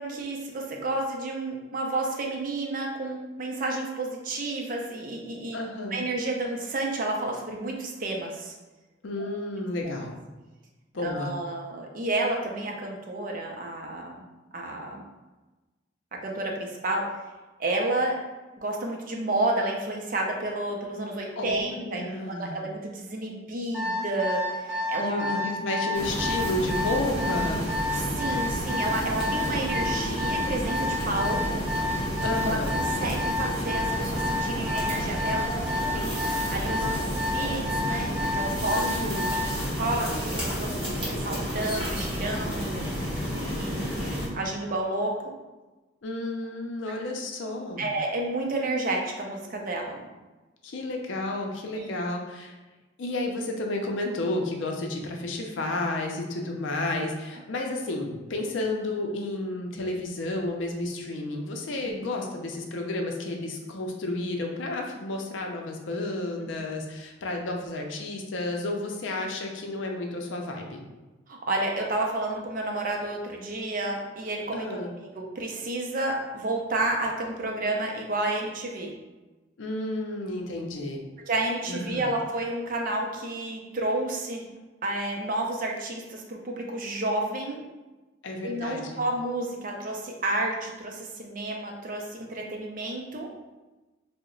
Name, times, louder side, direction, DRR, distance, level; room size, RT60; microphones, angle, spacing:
voice 1, 0.0-5.6 5.9-8.5 9.2-9.3 11.0-14.2 14.5-15.0 16.1-17.1 17.6-18.2 18.6-25.4 27.9-31.6 32.4-36.9 37.3-38.8 39.3-43.1 43.5-45.3 47.4-50.1 51.7-52.0 71.3-74.8 75.1-78.9 81.3-84.4 84.8-87.6 88.4-93.3, right 2 dB, 45° right, 1 dB, 0.5 m, -31 dB
voice 2, 5.5-6.0 9.0-10.2 10.9-11.3 21.4-22.6 25.0-27.7 32.2-32.7 36.8-37.2 38.7-39.3 46.0-47.8 50.6-52.6 53.0-70.9 74.5-74.9 79.6-81.0 81.7-82.1 88.2-89.0, left 2 dB, 70° left, 2 dB, 0.5 m, -31 dB
Alarm, 23.7-39.5, left 1 dB, ahead, 1.1 m, -29 dB
sound 1, 25.9-44.3, equal, 25° right, 1.1 m, -31 dB
2.8 x 2.1 x 3.7 m, 1.1 s
head